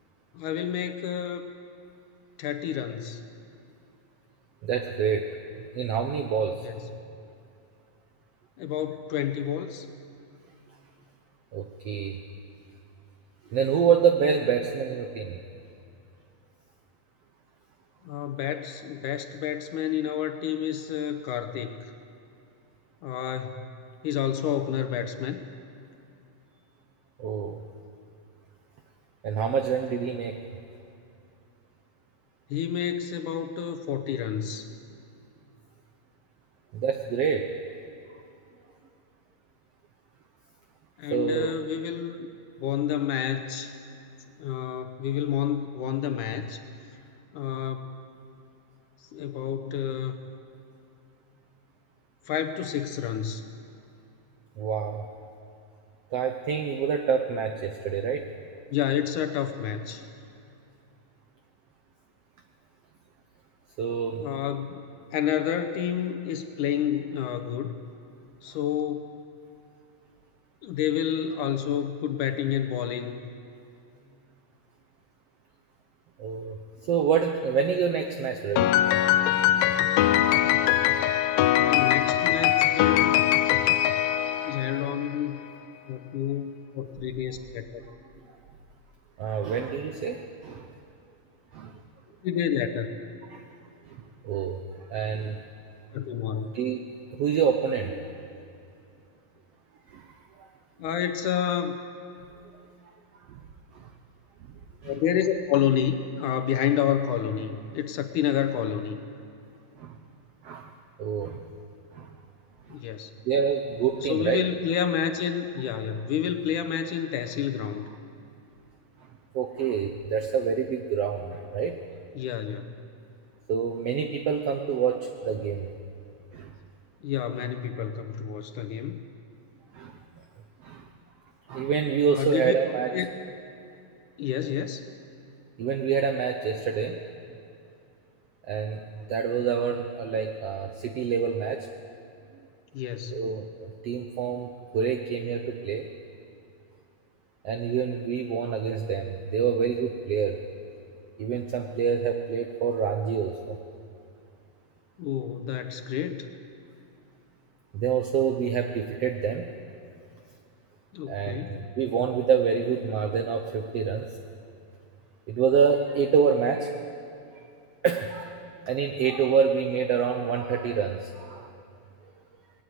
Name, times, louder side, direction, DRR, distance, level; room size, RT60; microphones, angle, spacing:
voice 1, 0.3-1.4 2.4-3.2 6.5-6.8 8.6-9.9 18.0-21.8 23.0-23.7 24.0-25.4 32.5-34.7 41.0-42.3 42.6-43.7 44.4-46.6 47.3-47.9 49.1-50.2 52.3-53.4 58.7-60.0 64.2-64.9 65.1-67.8 68.4-69.2 70.6-73.2 81.6-83.2 84.5-85.4 85.9-87.8 92.2-92.9 95.9-96.5 100.8-101.8 104.8-109.0 112.7-113.1 114.0-117.9 122.2-122.8 127.0-129.0 132.2-132.5 132.9-133.1 134.2-134.9 142.7-143.2 155.0-156.3 160.9-161.6, left 9 dB, 70° left, 8 dB, 2.1 m, -29 dB
voice 2, 4.6-5.3 5.5-6.7 11.5-12.2 13.5-15.4 27.2-27.6 29.2-30.4 36.7-37.5 41.1-41.6 54.6-55.1 56.1-58.2 63.8-64.3 76.2-76.6 76.9-78.7 89.2-90.7 91.5-91.7 93.3-93.4 93.9-94.0 94.2-94.6 94.9-95.4 96.5-96.8 97.2-98.0 99.9-100.0 100.4-100.5 103.3-103.4 103.7-103.9 104.8-104.9 109.8-110.0 110.4-110.7 111.0-111.4 111.9-112.1 113.3-114.4 119.3-121.7 123.5-125.7 126.3-126.5 129.7-130.0 130.6-130.8 131.5-132.9 135.6-137.0 138.5-141.7 143.1-145.8 147.4-150.4 151.2-153.6 157.7-159.5 161.1-164.1 165.3-166.7 167.8-168.4 168.7-171.5, right 7 dB, 90° right, 6 dB, 1.3 m, -27 dB
Piano, 78.6-85.1, left 12 dB, 90° left, 2.4 m, -22 dB
19.5 x 18.5 x 8.0 m, 2.6 s
omnidirectional pair, 4.0 m